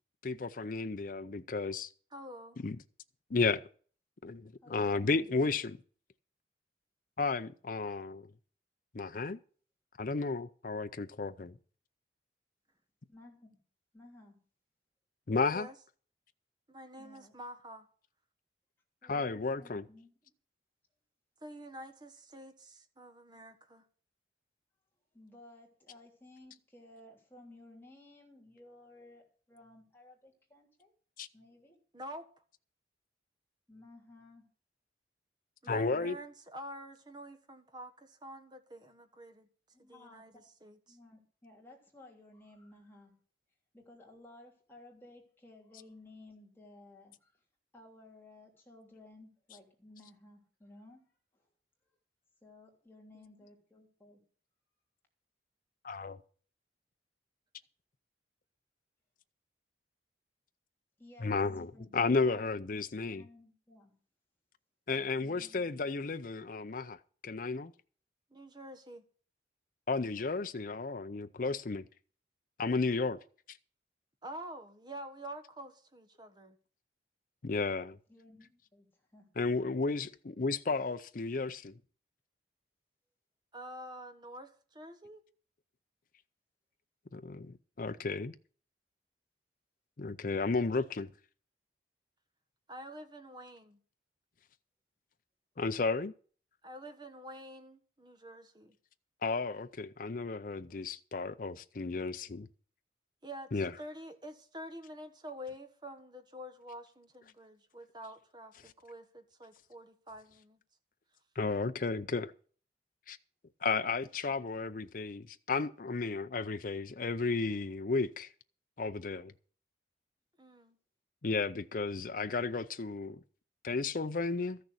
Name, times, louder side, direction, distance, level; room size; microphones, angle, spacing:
voice 1, 0.2-1.9 2.6-2.8 3.3-3.6 4.2-5.7 7.2-8.3 8.9-9.4 10.0-11.5 15.3-15.7 19.0-19.8 31.2-31.3 35.7-36.2 55.8-56.2 61.2-63.2 64.9-67.7 69.9-71.9 72.6-73.2 73.5-73.6 77.4-78.0 79.4-81.7 87.1-88.3 90.0-91.1 95.6-96.1 99.2-102.5 103.5-103.7 111.4-112.3 113.1-113.2 113.6-118.3 118.8-119.3 121.2-123.2 123.6-124.6, left 4 dB, 45° left, 0.5 m, -33 dB
voice 2, 2.1-2.6 15.5-15.7 16.7-17.9 21.4-23.8 31.9-32.3 35.6-39.5 39.8-41.0 53.1-53.3 68.3-69.0 74.2-76.6 83.5-85.2 92.7-93.8 96.6-98.8 103.2-103.5 103.8-110.6 120.4-120.8, equal, 25° right, 1.4 m, -47 dB
voice 3, 4.6-5.5 13.1-13.6 13.9-14.4 17.0-17.4 19.0-20.3 25.1-30.9 31.3-31.8 33.7-34.5 35.6-36.2 39.7-40.5 40.9-43.2 43.7-47.4 47.7-51.5 52.4-54.2 61.0-61.4 61.7-62.5 63.0-64.0 65.2-65.6 78.1-79.3, left 2 dB, 10° left, 3.2 m, -56 dB
13.5 x 6.6 x 7.9 m
head